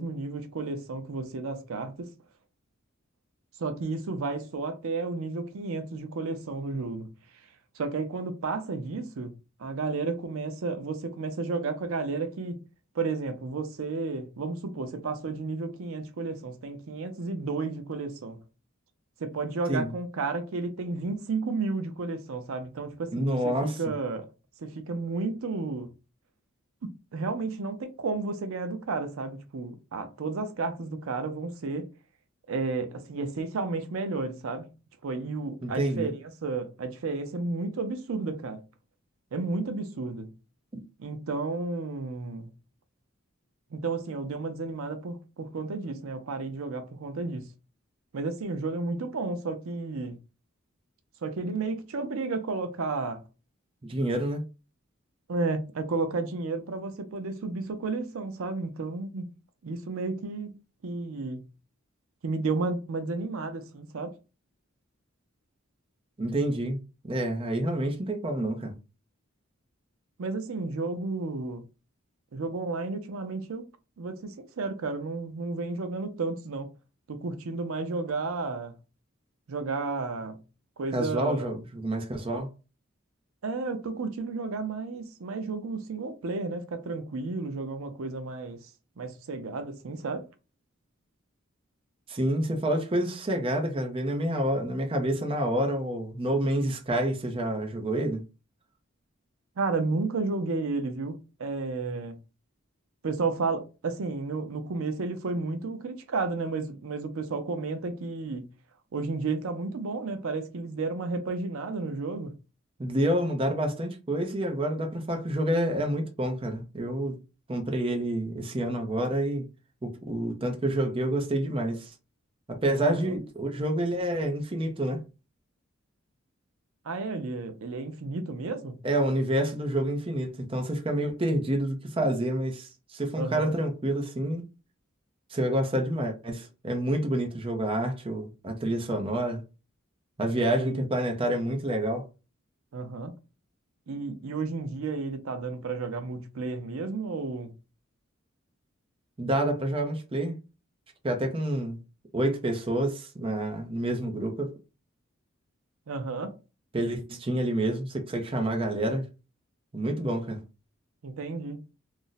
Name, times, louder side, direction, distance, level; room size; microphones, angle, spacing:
voice 1, 0.0-2.1 3.6-7.1 7.8-9.3 9.6-12.6 12.9-18.4 19.2-24.2 24.6-25.9 27.1-31.9 32.5-34.7 35.0-38.6 39.3-40.3 41.0-42.5 43.7-47.5 48.1-50.2 51.2-53.2 55.3-59.3 59.6-60.5 60.8-61.5 62.2-64.1 70.2-71.6 72.3-73.6 74.0-76.7 77.1-78.7 79.5-80.4 80.8-81.5 83.4-88.7 89.0-90.2 99.6-102.2 103.0-108.5 108.9-112.3 122.9-123.1 126.8-128.8 133.2-133.5 140.6-140.9 142.7-143.1 143.9-147.5 155.9-156.3 161.0-161.6, right 3 dB, 75° right, 0.5 m, -32 dB
voice 2, 23.1-23.8 35.6-36.1 40.7-40.8 53.8-54.4 66.2-66.8 67.0-68.8 80.9-82.5 92.1-98.2 112.8-117.2 117.5-119.5 119.8-121.9 122.5-125.0 128.8-134.4 135.3-139.4 140.2-142.0 149.2-150.4 151.0-151.8 152.1-154.5 156.7-159.0 159.7-160.4, right 1 dB, 25° right, 0.5 m, -28 dB
2.5 x 2.0 x 3.9 m
head